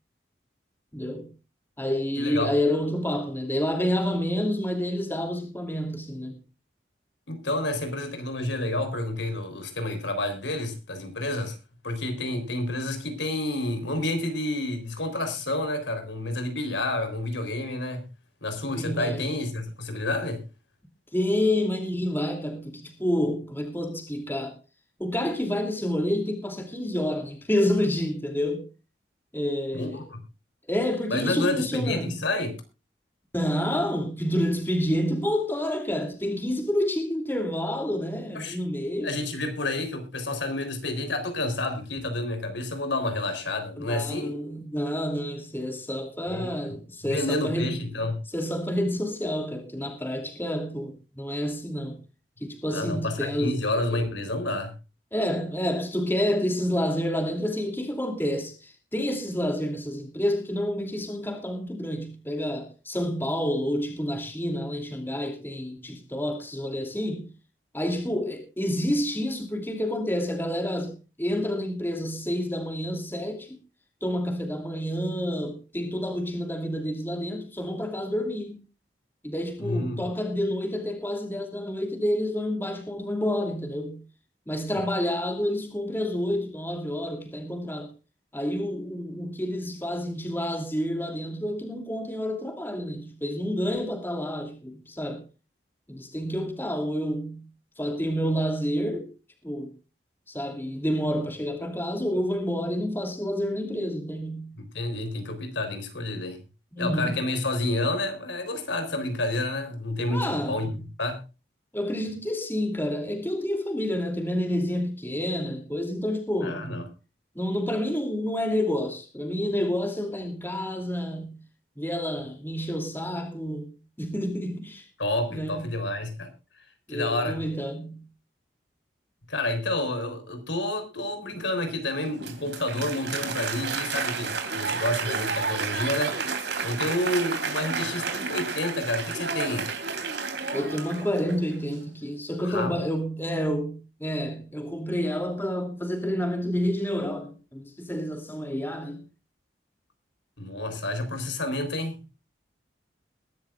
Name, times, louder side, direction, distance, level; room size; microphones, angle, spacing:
voice 1, 0.9-1.3 1.8-6.3 18.7-19.3 21.1-24.6 25.0-28.7 29.3-30.0 30.7-32.2 33.3-39.1 43.8-47.8 48.3-52.0 52.4-53.5 55.1-67.3 67.7-73.6 74.0-78.6 79.2-84.0 84.5-87.9 88.3-95.2 95.9-97.5 97.8-99.1 99.4-99.7 100.3-104.5 106.7-107.2 110.1-110.8 111.7-116.8 117.3-121.4 121.8-124.9 125.3-125.7 126.9-128.1 140.5-149.0, equal, 10° left, 2.8 m, -29 dB
voice 2, 2.2-2.5 7.3-11.6 11.8-18.0 18.4-20.4 29.7-30.2 31.1-32.6 38.3-38.6 39.0-44.3 46.3-46.5 47.0-48.2 52.7-54.7 79.6-80.0 104.7-106.4 106.8-110.7 111.0-111.2 116.4-116.9 125.0-126.3 126.9-127.4 129.3-136.2 136.6-139.7 142.4-142.7 150.4-152.0, left 2 dB, 85° left, 3.9 m, -29 dB
Applause, 132.0-141.5, right 4 dB, 75° right, 3.2 m, -31 dB
21.5 x 12.0 x 2.4 m
head